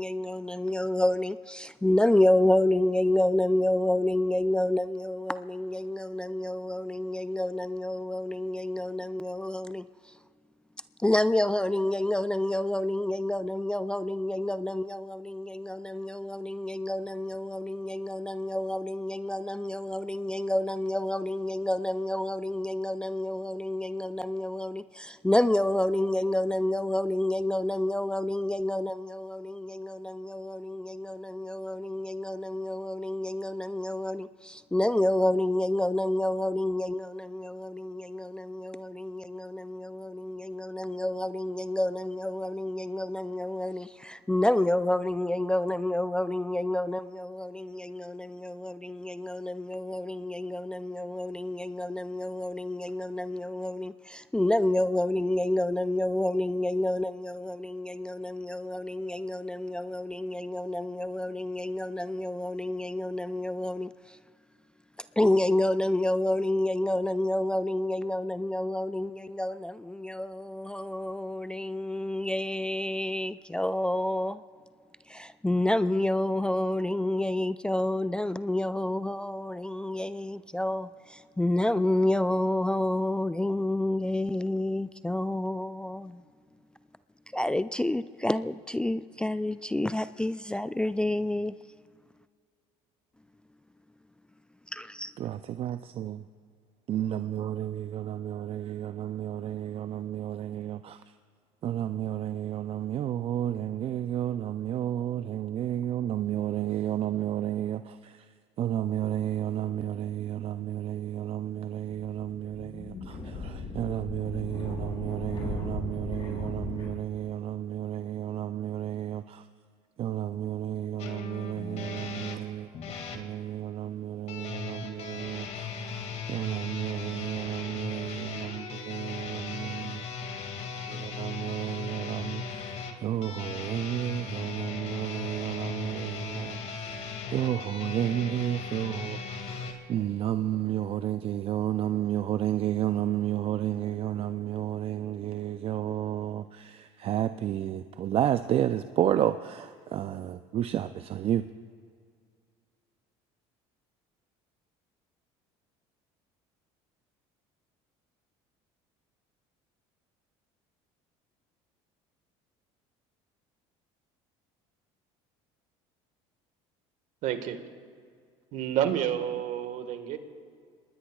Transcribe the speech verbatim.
Nam yo holding, nam yo holding, yango, nam yo holding, yango, nam yo holding, yango, nam yo holding, yango, nam yo holding, yango, nam yo holding. Nam yo holding, yango, nam yo holding, yango, nam yo holding, yango, nam yo holding, yango, nam yo holding, yango, nam yo holding, yango, nam yo holding, yango, nam yo holding, yango, nam yo holding, yango, nam yo holding, yango, nam yo holding, yango, nam yo holding, nam yo holding, yango, nam yo holding, yango, nam yo holding, yango, nam yo holding, yango, nam yo holding, yango, nam yo holding, yango, nam yo holding, yango, nam yo holding, nam yo holding, yango, nam yo holding, yango, nam yo holding, yango, nam yo holding, yango, nam yo holding, yango, nam yo holding, yango, nam yo holding, yango, nam yo holding, nam yo holding, yango, nam yo holding, yango, nam yo holding, yango, nam yo holding, yango, nam yo holding, yango, nam yo holding, yango, nam yo holding, yango, nam yo holding, nam yo holding, yango, nam yo holding, yango, nam yo holding, yango, nam yo holding, yango, nam yo holding, yango, nam yo holding, yango, nam yo holding, yango, nam yo holding. Yango nam yo holding, yango nam yo holding, yango nam yo holding, yango nam yo holding, yango nam yo holding, yango nam yo holding, yango nam yo holding, yango. Gratitude, gratitude, gratitude. Happy Saturday. Grazie, grazie. Namyo Renge-kyo, Namyo Renge-kyo, Namyo Renge-kyo, Namyo Renge-kyo, Namyo Renge-kyo, Namyo Renge-kyo, Namyo Renge-kyo, Namyo Renge-kyo, Namyo Renge-kyo, Namyo Renge-kyo, Namyo Renge-kyo, Namyo Renge-kyo, Namyo Renge-kyo, Namyo Renge-kyo, Namyo Renge-kyo, Namyo Renge-kyo, Namyo Renge-kyo, Namyo Renge-kyo, Namyo Renge-kyo, Namyo Renge-kyo, Namyo Happy last day of this portal. Uh, Rushab, it's on you. Thank you. Namyo Renge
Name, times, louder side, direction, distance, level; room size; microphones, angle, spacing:
voice 1, 0.0-10.1 11.0-64.2 65.2-74.4 75.1-86.2 87.3-91.6 94.7-95.1, left 1 dB, 5° left, 0.4 m, -29 dB
voice 2, 95.2-96.3 96.9-101.1 101.6-119.5 120.0-122.8 123.1-130.1 130.5-151.5, right 11 dB, 45° right, 0.5 m, -32 dB
sound 1, 111.9-116.9, left 3 dB, 40° left, 5.2 m, -37 dB
sound 2, 121.0-123.2 124.3-139.7, left 5 dB, 55° left, 2.1 m, -38 dB
voice 3, 167.2-167.6 168.5-170.2, right 10 dB, 65° right, 1.6 m, -29 dB
26.5 x 20.0 x 2.4 m
supercardioid pair, 85°, 13 cm